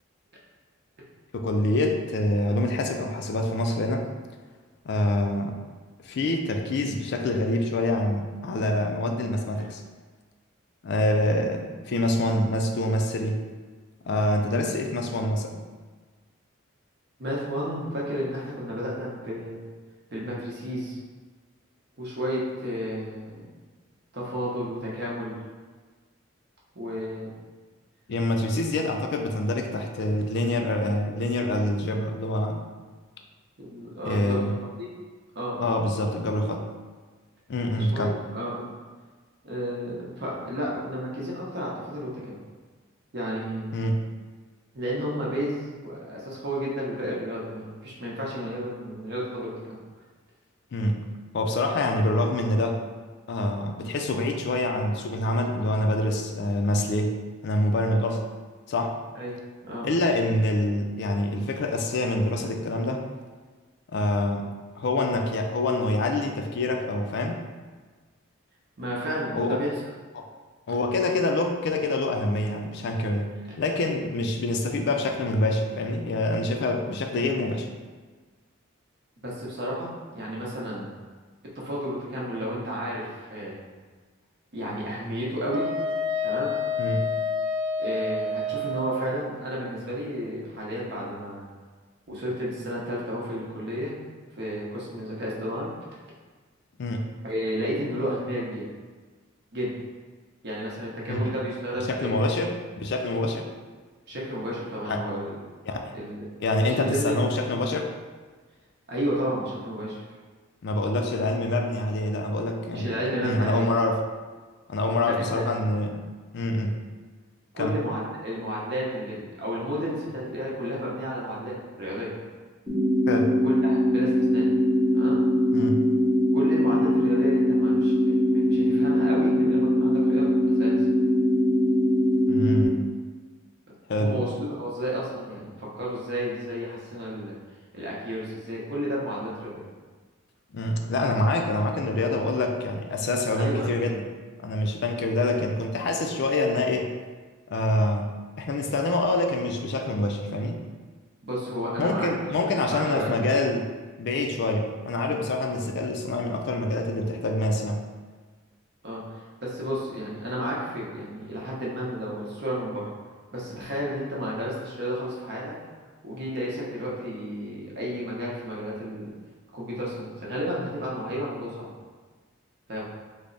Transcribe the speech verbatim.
في كلية آه، علوم الحاسب أو حاسبات في مصر هنا. آه، في تركيز بشكل غريب شوية عن على مواد الماثماتكس. آه، في ماس واحد، ماس اتنين، ماس تلاتة. آه، أنت درست إيه في ماس واحد مثلا؟ ماث واحد فاكر ان احنا كنا بدأنا ب- بالماتريسيز وشوية آه، تفاضل وتكامل و يعني الماتريسيز ديت أعتقد بتندرج تحت linear آه، linear algebra اللي هو اه الجبر آه الخطي. اه اه آه، بالظبط الجبر الخطي. م- م، وشوية كمل. اه آه، فلا كنا مركزين اكتر على التفاضل والتكامل يعني، م. لان هما بيز واساس قوي جدا لباقي الرياضة، يعني مفيش ما ينفعش من غير من غير التفاضل والتكامل. مم. هو بصراحة يعني بالرغم إن ده آه بتحسه بعيد شوية عن سوق العمل، اللي هو أنا بدرس آه ماس ليه؟ أنا مبرمج أصلا، صح؟ ايوه اه إلا إن ال يعني الفكرة الأساسية من دراسة الكلام ده آه هو إنك يع- هو إنه يعلي تفكيرك، أو فاهم؟ ما فعلا وده هو بيحصل. هو كده كده له كده كده له أهمية، يعني مش هنكر ده. لكن مش بنستفيد بقى بشكل مباشر، فاهمني؟ يعني أنا شايفها بشكل غير مباشر. بس بصراحة يعني مثلا التفاضل والتكامل لو انت عارف آه، يعني اهميته قوي، تمام، مم. آه، هتشوف ان هو فعلا، انا بالنسبه لي حاليا بعد ما وصلت للسنه الثالثه اهو في الكليه في قسم ذكاء اصطناعي، مم. آه، لقيت انه له اهميه كبيره جدا. يعني مثلا التكامل ده مم. بيشتغل بشكل في مباشر بشكل مباشر. بشكل مباشر طبعا. هو ال... يعني ال... يعني انت بتستخدمه الجبر، بشكل مباشر. ايوه طبعا بشكل مباشر. ما بقولكش العلم مبني عليه، لا انا بقولك مش يعني. العلم مم، مبني انا اول عليه. مره اعرف. انا اول مره اعرف لا بصراحه احنا ان امم كم. كل معد... المعادلات اللي او المودلز بتاعت الاي اي كلها مبنيه على معادلات رياضيه، حلو. كلها بلا استثناء، تمام. امم كل المعادلات الرياضية دي انت ما مش م- مش هتفهمها قوي من غير ما يكون عندك رياضة اساس. امم هم حلو. وصلوا لها ازاي اصلا، يعني فكروا ازاي ازاي يحسنوا الاكيورسي، ازاي كل ده بمعادلات رياضية. امم لا انا معاك، انا معاك ان الرياضه بقول لك يعني اساس علوم ايوه كتير جدا. انا مش بنكر ده، لكن كنت حاسس شويه انها ايه، آه احنا بنستخدمه اه لكن مش بشكل مباشر، فاهمني؟ بص، هو انا معاك ممكن ممكن عشان معاك انا في شوية. مجال بعيد شويه. انا عارف بصراحه ان الذكاء الاصطناعي من اكتر المجالات اللي بتحتاج ناس يعني. اه بس بص، يعني انا معاك في يعني الى حد ما إن لو الصورة من بره، بس تخيل ان انت ما درستش رياضة خالص في حياتك، وجي دايسك دلوقتي اي مجال في مجالات ال- الكمبيوتر ساينس، غالبا هتبقى المعايير عندهم صعبة، فاهم؟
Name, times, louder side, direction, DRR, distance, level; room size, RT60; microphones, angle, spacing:
voice 1, 1.3-4.1 4.8-5.6 6.0-9.8 10.8-13.4 14.0-15.6 28.1-32.6 34.0-34.6 35.6-36.6 37.5-38.2 43.7-44.0 50.7-51.0 51.3-52.8 53.3-57.2 57.4-58.2 58.7-59.0 59.8-63.0 63.9-64.5 64.7-67.4 69.3-69.6 70.2-70.3 70.7-73.3 73.6-77.7 86.8-87.1 96.8-97.1 101.1-101.2 101.8-103.5 104.9-105.0 105.7-105.9 106.4-107.9 110.6-114.0 114.7-116.0 116.3-116.8 117.6-117.8 123.1-123.4 125.5-125.8 132.3-132.7 133.9-134.3 140.5-144.0 144.4-146.9 147.5-148.1 148.4-150.6 151.8-153.7 154.0-157.8, left 1 dB, 55° left, 4 dB, 0.4 m, -26 dB
voice 2, 17.2-19.6 20.1-21.0 22.0-23.5 24.1-25.4 26.7-27.3 33.6-34.5 34.8-34.9 35.3-35.8 37.7-38.7 39.4-42.3 43.1-43.7 44.7-49.8 59.1-59.4 59.6-59.9 68.8-69.7 79.2-80.9 81.5-83.6 84.5-85.7 86.2-86.5 87.8-91.4 92.1-94.0 94.4-95.7 97.2-98.7 99.5-99.8 100.4-102.3 104.1-105.4 105.9-106.3 106.6-107.3 108.9-110.0 112.7-113.6 114.9-115.4 117.5-122.1 123.4-124.5 124.9-125.2 126.3-130.8 133.9-137.4 137.7-139.6 143.3-143.7 151.3-152.1 152.7-153.1 158.8-162.9 163.3-165.5 166.0-169.1 169.5-171.7 172.7-172.8, equal, 55° right, -4 dB, 0.8 m, -32 dB
Wind instrument woodwind instrument, 85.5-89.1, left 3 dB, 90° right, 0.6 m, -28 dB
sound 1, 122.7-132.7, equal, 10° left, 0.9 m, -22 dB
3.3 x 2.0 x 3.8 m, 1.4 s
head